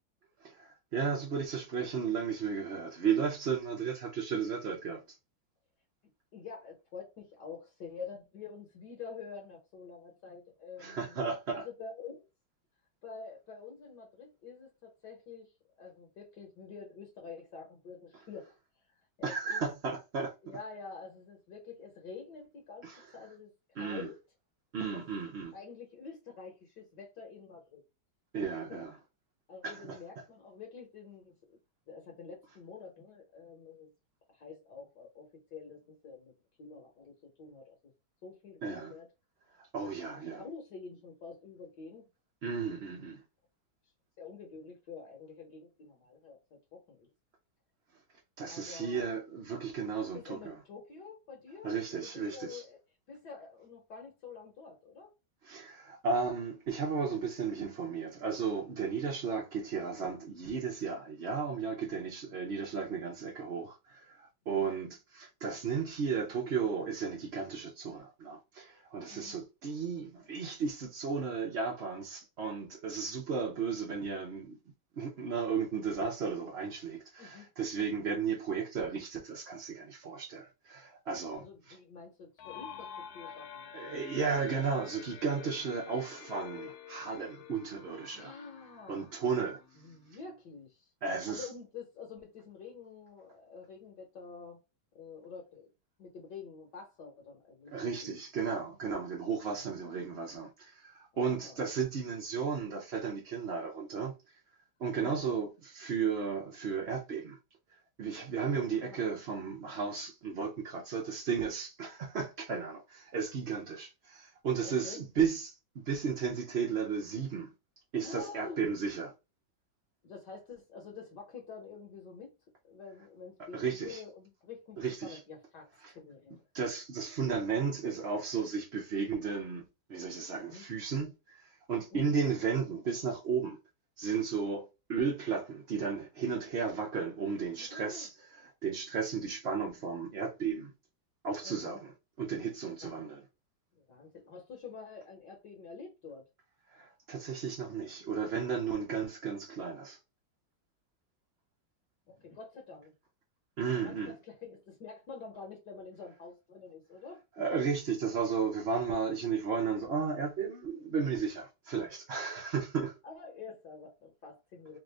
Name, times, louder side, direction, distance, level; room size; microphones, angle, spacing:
voice 1, 0.4-5.0 10.8-11.6 19.2-20.6 22.8-23.0 23.8-24.1 24.7-25.5 28.3-28.9 29.6-30.0 38.6-38.9 39.6-40.4 42.4-43.2 48.4-50.5 51.6-52.6 55.4-74.6 75.0-81.8 83.7-88.3 88.9-89.6 91.0-91.5 97.7-104.1 104.8-105.5 105.7-107.4 108.0-117.5 117.9-119.1 123.5-124.0 124.8-125.2 125.8-125.9 126.5-133.6 134.0-140.7 141.2-141.9 142.2-143.2 146.7-150.0 153.6-154.1 157.4-162.9, right 6 dB, 65° right, 0.6 m, -34 dB
voice 2, 6.3-11.2 11.5-12.3 13.0-18.6 19.2-19.6 20.4-24.2 24.9-25.1 25.5-27.8 28.7-28.8 29.5-31.6 31.9-33.9 34.3-36.3 36.6-37.9 38.2-39.1 39.8-42.1 44.2-47.1 48.5-49.1 49.9-52.8 53.1-55.1 64.5-64.7 69.1-69.4 77.2-77.5 77.8-78.0 81.4-84.0 88.0-89.1 89.7-90.9 91.3-94.6 94.9-95.7 96.0-98.6 99.5-100.2 101.1-101.6 105.0-105.3 108.6-109.0 114.6-115.0 118.0-118.6 120.0-122.3 122.6-126.4 130.3-130.7 131.9-132.2 137.6-138.1 141.4-141.8 142.7-143.0 143.7-146.3 152.1-152.9 153.7-157.2 158.7-159.1 163.0-164.8, left 5 dB, 60° left, 1.5 m, -48 dB
sound 1, 82.4-90.0, left 9 dB, 75° left, 0.8 m, -48 dB
3.4 x 2.5 x 3.2 m
omnidirectional pair, 2.2 m